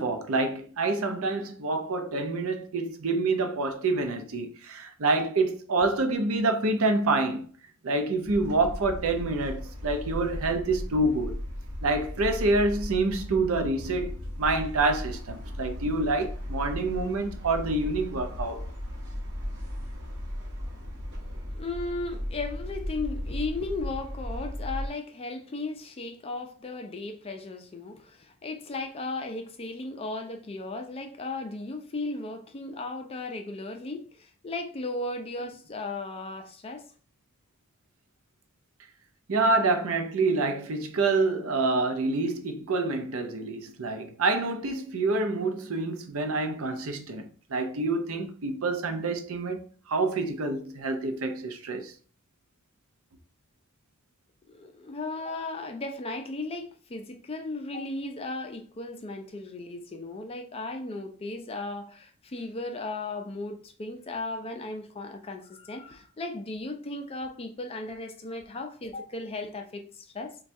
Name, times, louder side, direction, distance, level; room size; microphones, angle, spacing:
voice 1, 0.0-7.4 7.8-11.4 11.8-18.6 39.3-51.9, right 3 dB, 70° right, 0.6 m, -27 dB
sound 1, 8.2-24.9, left 1 dB, 55° right, 1.0 m, -36 dB
voice 2, 21.6-36.9 54.5-70.4, left 2 dB, 25° left, 0.4 m, -36 dB
4.4 x 2.3 x 2.6 m
head